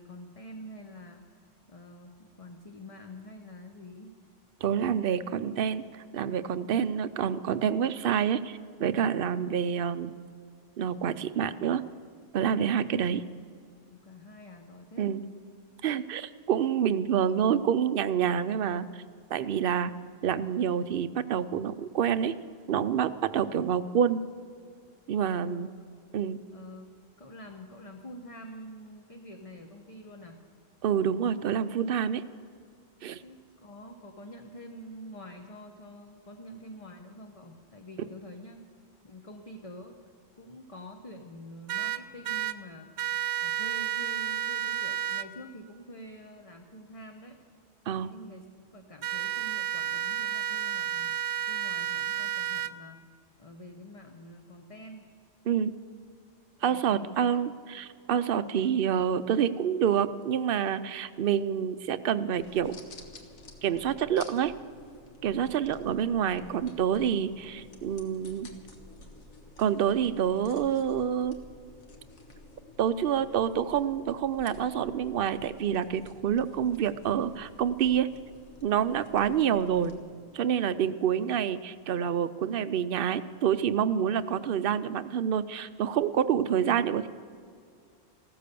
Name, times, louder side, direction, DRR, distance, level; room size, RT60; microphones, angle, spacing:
voice 1, 0.0-1.4 1.7-4.2 13.9-15.2 25.4-25.7 26.5-26.9 27.2-30.4 33.2-38.6 39.0-40.1 40.4-42.9 43.4-47.4 48.1-51.2 51.5-53.0 53.4-55.0 56.6-57.3, equal, 30° left, 3 dB, 0.9 m, -47 dB
voice 2, 4.6-5.8 6.1-10.1 10.8-11.8 12.3-13.2 15.0-15.2 15.8-18.9 19.3-19.9 20.2-22.3 22.7-24.2 25.1-25.7 26.1-26.4 30.8-32.2 33.0-33.2 47.9-48.1 55.5-55.8 56.6-62.7 63.6-64.5 65.2-68.5 69.6-71.4 72.8-78.1 78.6-79.9 80.3-87.1, right 8 dB, 55° right, 13 dB, 0.7 m, -27 dB
sound 1, 41.7-42.6 43.0-45.3 49.0-52.7, right 11 dB, 85° right, 1.0 m, -31 dB
sound 2, 62.3-80.0, left 2 dB, 70° left, 1.8 m, -51 dB
15.0 x 13.5 x 6.8 m, 2.2 s
omnidirectional pair, 1.3 m